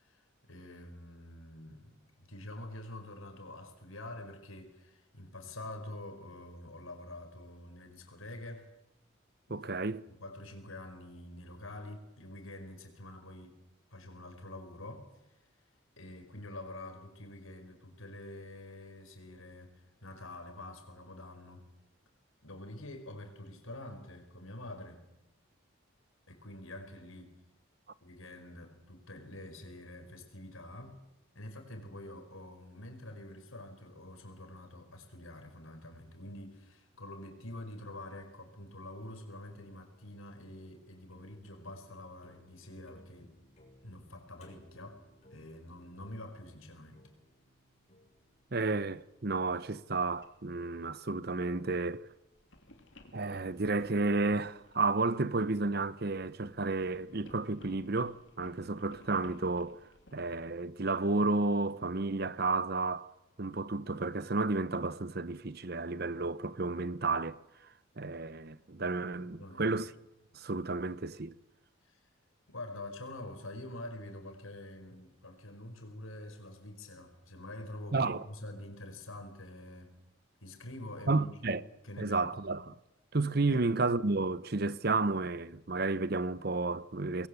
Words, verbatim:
Ehm, diciamo che io sono tornato a studiare perché in passato eh, ho lavorato nelle discoteche, Ok, quattro cinque anni nei locali, il weekend in settimana poi facevo un altro lavoro e quindi ho lavorato tutti i weekend, tutte le sere, Natale, Pasqua, Capodanno. Dopodiché ho aperto un ristorante con mia madre e quindi anche lì weekend, tutte le sere, festività. E nel frattempo poi ho, ho- mentre avevo il ristorante ho- sono tornato a studiare fondamentalmente, quindi con l'obiettivo di trovare ecco, appunto un lavoro sicuramente di mattina e, e di pomeriggio, basta lavorare di sera perché ne ho fatta parecchia e non, non mi va più sinceramente. eh, no, ci sta, mm, assolutamente. Eh, direi che a volte poi bisogna anche cercare il proprio equilibrio, anche e soprattutto in ambito eh, di lavoro, famiglia, casa, un po' tutto, perché sennò diventa abbastanza difficile a livello proprio mentale. Eh, da- quello sì, Assolutamente. assolutamente sì. Guarda, facciamo una cosa, io magari vedo qualche, qualche annuncio pure sulla Svizzera, se magari trovo No, qualcosa di interessante ti scrivo e mi dici eh, che ne esatto, pensi. esatto. Tu scrivimi in caso ci gestiamo e magari vediamo un po'.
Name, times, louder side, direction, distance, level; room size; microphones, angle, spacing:
voice 1, 0.0-1.9 2.2-8.7 9.5-9.7 10.1-13.6 13.9-15.1 16.0-21.7 22.4-25.0 26.3-27.4 28.0-31.0 31.4-43.3 43.8-45.0 45.3-47.0 69.2-69.7 71.9-72.0 72.5-79.9 80.4-82.3 83.5-83.7, left 1 dB, 85° left, 5.2 m, -46 dB
voice 2, 9.5-10.0 48.5-52.1 53.1-59.8 60.1-63.1 63.4-67.4 68.0-69.9 70.3-71.3 77.9-78.2 81.1-81.6 82.0-82.7 83.1-87.3, right 3 dB, 50° right, 0.8 m, -32 dB
sound 1, 39.3-50.5, left 1 dB, 30° left, 6.6 m, -63 dB
sound 2, 44.2-44.6 45.0-45.1 47.2-47.3 48.0-60.6, left 1 dB, 60° left, 3.1 m, -59 dB
25.0 x 21.5 x 8.2 m
head